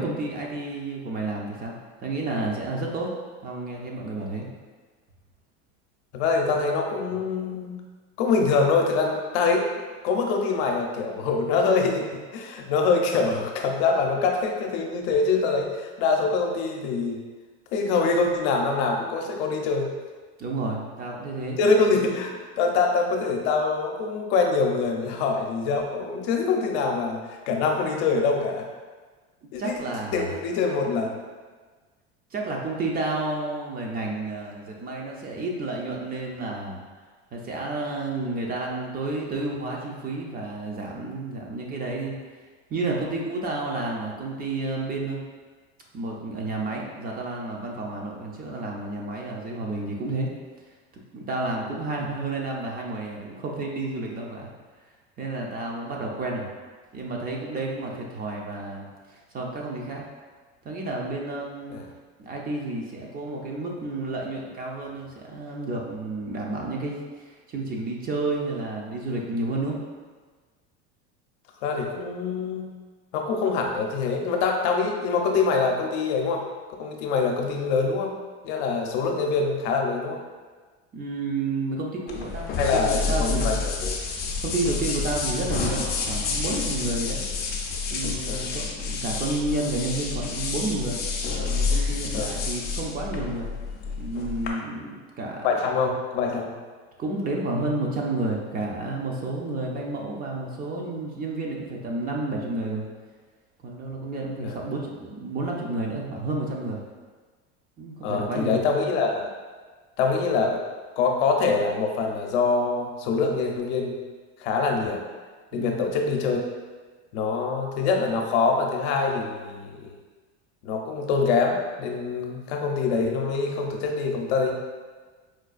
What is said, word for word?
công ty i tê của mày làm thì sao? Tao nghĩ là sẽ là rất tốt. Tao nghe thấy mọi người bảo thế. Thật ra thì tao thấy nó cũng cũng bình thường thôi. Thực ra tao thấy có một công ty mày mà kiểu nó hơi nó hơi kiểu cảm giác là nó cắt hết cái thứ như thế, chứ tao thấy đa số các công ty thì thấy hầu như công ty nào năm nào cũng sẽ có đi chơi. Đúng rồi, tao cũng thấy thế. Chưa thấy công ty tao tao tao có thể tao cũng quen nhiều người mà hỏi thì sao cũng chưa thấy công ty nào mà cả năm không đi chơi ở đâu cả. Chắc là tìm đi chơi một lần. Chắc là công ty tao về ngành uh, dệt may nó sẽ ít lợi nhuận nên là nó sẽ người ta đang tối tối ưu hóa chi phí và giảm giảm những cái đấy. Như là công ty cũ tao làm ở công ty bên một ở nhà máy, giờ tao đang ở văn phòng Hà Nội, trước tao làm ở nhà máy ở dưới Hòa Bình thì cũng thế. Tao làm cũng hai hơn hai năm và hai người không thích đi du lịch đâu cả, nên là tao bắt đầu quen rồi. Nhưng mà thấy cũng đây cũng là thiệt thòi và so với các công ty khác. Tao nghĩ là bên uh, i tê thì sẽ có một cái mức lợi nhuận cao hơn, sẽ được đảm bảo những cái chương trình đi chơi hay là đi du lịch nhiều hơn nữa. Thực ra thì cũng nó cũng không hẳn là như thế, nhưng mà tao tao nghĩ nhưng mà công ty mày là công ty ấy đúng không? Công ty mày là công ty lớn đúng không? Nghĩa là số lượng nhân viên khá là lớn đúng không? Ừm, công ty cũ của tao hay là công ty mày? Công ty đầu tiên của tao thì rất là nhiều, khoảng bốn mươi người đấy. Cả công nhân và nhân viên khoảng bốn mươi người. Công ty hiện tại thì không quá nhiều người. Cả vài trăm không? Vài trăm. Cũng đến khoảng hơn một trăm người, cả một số người bay mẫu và một số nhân viên cũng phải tầm năm bảy chục người, còn đâu là công nhân phải khoảng bốn năm chục người nữa, khoảng hơn một trăm người. Ờ, thì đấy tao nghĩ là tao nghĩ là có có thể là một phần là do số lượng nhân viên khá là nhiều nên việc tổ chức đi chơi nó thứ nhất là nó khó, và thứ hai thì nó cũng tốn kém nên các công ty đấy nó mới không tổ chức đi cùng tao đi.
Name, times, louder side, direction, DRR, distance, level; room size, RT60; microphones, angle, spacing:
voice 1, 0.0-1.7 2.0-3.1 3.4-4.5 20.4-21.6 29.6-30.3 32.3-36.8 37.3-42.1 42.7-45.2 45.9-50.3 51.1-54.5 55.2-56.5 56.9-60.1 60.6-61.8 62.2-69.8 80.9-83.6 84.4-87.2 87.9-91.0 91.5-93.5 94.0-95.5 97.0-102.8 103.6-106.8 107.8-108.6 115.5-115.8, right 2 dB, 25° right, -1 dB, 0.5 m, -30 dB
voice 2, 6.1-7.8 8.2-9.7 10.0-17.2 17.7-19.9 21.6-28.7 29.5-29.7 30.1-31.2 61.7-61.9 71.6-72.7 73.1-76.5 76.8-78.2 78.4-80.2 82.6-83.7 88.3-88.4 92.1-92.3 95.4-96.6 104.4-104.6 108.0-109.3 110.0-110.6 111.0-114.0 114.4-115.0 115.5-116.4 117.1-120.0 120.6-124.5, left 4 dB, 75° left, 2 dB, 0.6 m, -24 dB
sound 1, 82.1-94.5, left 4 dB, 30° left, 0.4 m, -29 dB
4.5 x 2.3 x 2.4 m, 1.4 s
supercardioid pair, 120°, 33 cm